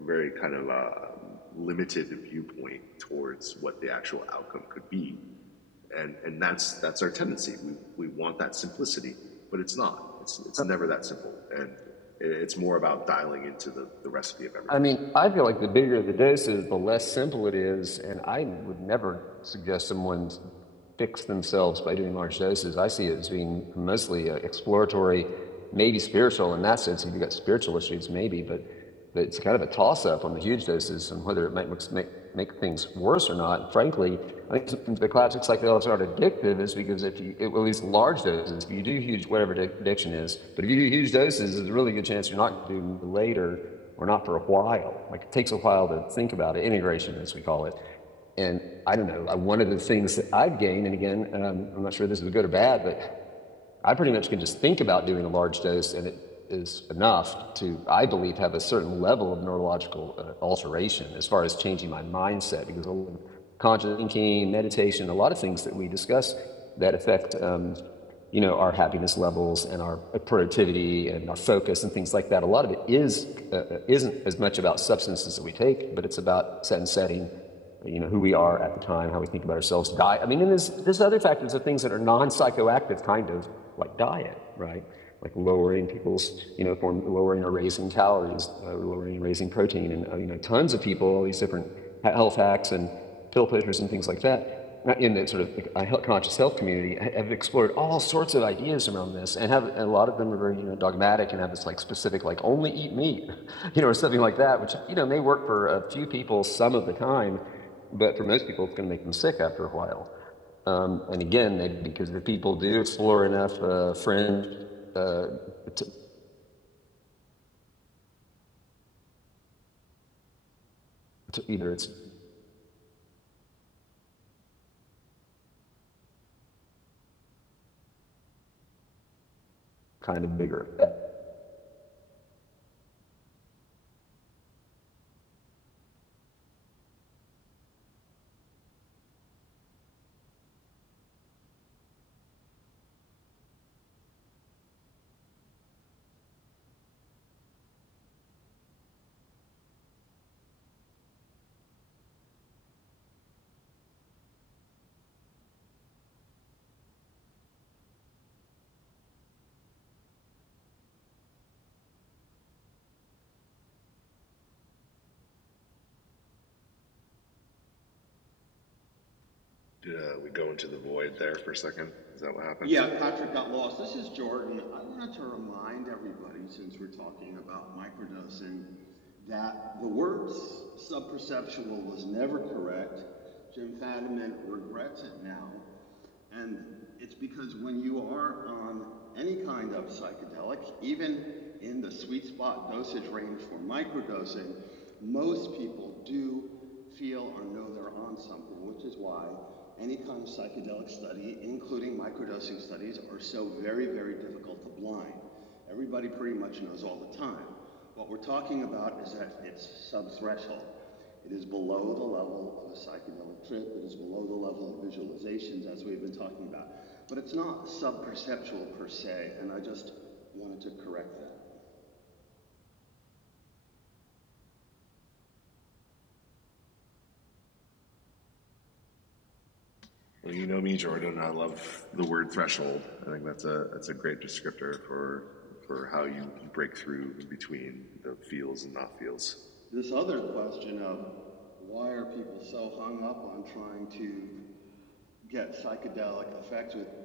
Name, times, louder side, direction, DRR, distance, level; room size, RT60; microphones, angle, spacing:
voice 1, 0.0-2.8 3.1-4.4 4.9-5.2 5.9-9.1 9.5-10.0 10.3-11.8 12.2-14.7 169.8-172.7 230.2-235.2 235.7-239.3, left 4 dB, 75° left, 12 dB, 0.9 m, -33 dB
voice 2, 14.7-19.2 19.4-20.4 21.0-25.4 25.7-28.6 29.1-32.0 32.3-34.2 34.5-43.6 44.0-48.0 48.4-53.1 53.8-56.1 56.5-63.2 63.6-66.3 66.8-67.8 68.3-70.0 70.3-73.2 73.5-77.3 77.8-83.4 83.8-84.8 85.3-91.6 92.0-92.9 93.3-94.4 94.8-95.5 95.7-103.2 103.5-107.6 107.9-110.3 110.7-114.5 114.9-115.4 115.8-115.9 121.3-121.9 130.0-130.9, left 2 dB, 20° left, 11 dB, 0.7 m, -25 dB
voice 3, 172.6-178.6 179.2-182.9 183.5-185.6 186.3-186.7 187.0-188.9 189.1-191.2 191.6-196.4 196.9-199.4 199.8-205.2 205.7-207.5 208.0-210.7 211.2-219.8 220.3-221.4 239.7-241.0 241.6-244.3 245.2-246.9, right 2 dB, 75° right, 5 dB, 1.8 m, -36 dB
27.0 x 26.0 x 8.1 m, 2.6 s
head